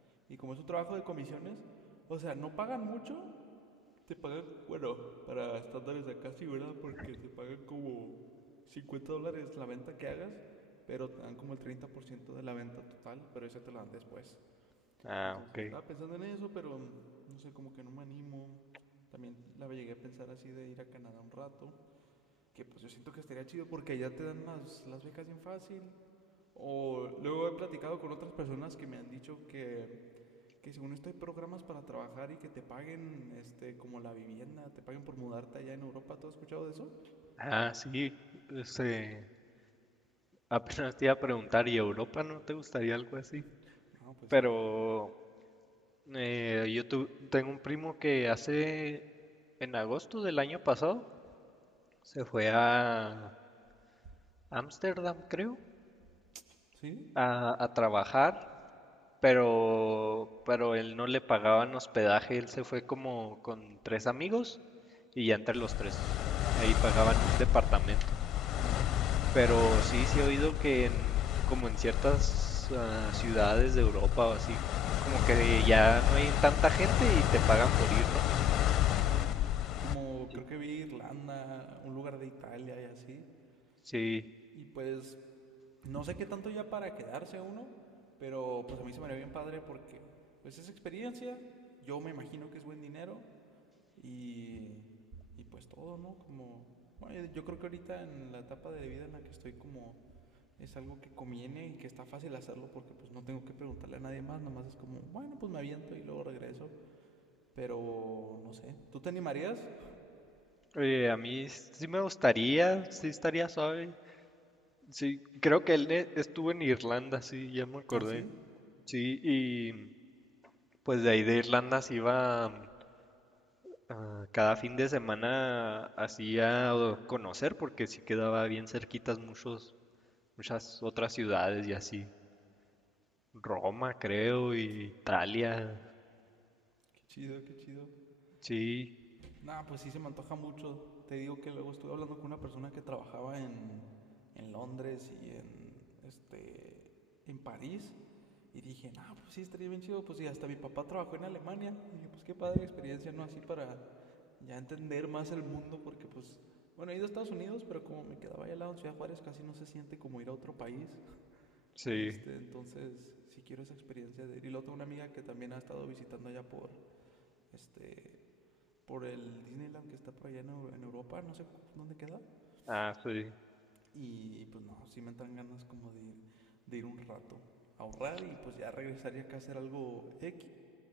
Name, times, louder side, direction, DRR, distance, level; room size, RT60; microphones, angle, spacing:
voice 1, 0.3-1.6 2.1-3.3 4.1-8.2 8.7-10.4 10.9-14.4 15.2-17.0 17.3-18.6 19.1-21.8 22.5-25.9 26.5-30.0 30.6-36.9 43.4-44.7 56.3-56.4 56.7-57.0 68.6-68.8 79.0-79.4 79.8-83.2 84.5-85.1 85.8-87.7 88.2-90.1 90.4-91.5 91.8-93.2 94.0-94.9 95.5-96.7 97.0-99.9 100.6-106.7 107.0-107.1 107.5-110.0 117.9-118.3 137.1-137.9 139.2-143.8 144.3-146.8 147.3-147.9 148.5-154.1 154.4-156.4 156.8-161.4 161.8-166.8 167.5-168.2 168.9-171.5 171.7-172.2 172.6-172.8 173.9-177.4 177.8-180.5, right 5 dB, 45° right, 10 dB, 1.4 m, -44 dB
voice 2, 15.0-15.7 37.4-38.1 38.5-39.2 40.5-43.4 44.3-45.1 46.1-49.0 49.6-51.0 52.1-53.3 54.5-55.6 57.2-58.4 59.2-64.6 65.2-66.1 66.5-68.2 69.3-74.6 75.0-78.3 83.9-84.2 110.7-114.2 114.9-118.2 118.9-119.9 120.9-122.7 123.6-129.7 130.4-132.1 133.4-135.8 138.4-138.9 161.8-162.2 172.7-173.3, left 1 dB, ahead, 10 dB, 0.4 m, -32 dB
Ship bow breaks water, 65.5-80.0, left 12 dB, 40° left, 0.7 m, -29 dB
23.5 x 18.0 x 7.0 m, 2.7 s
supercardioid pair, 120°, 0 cm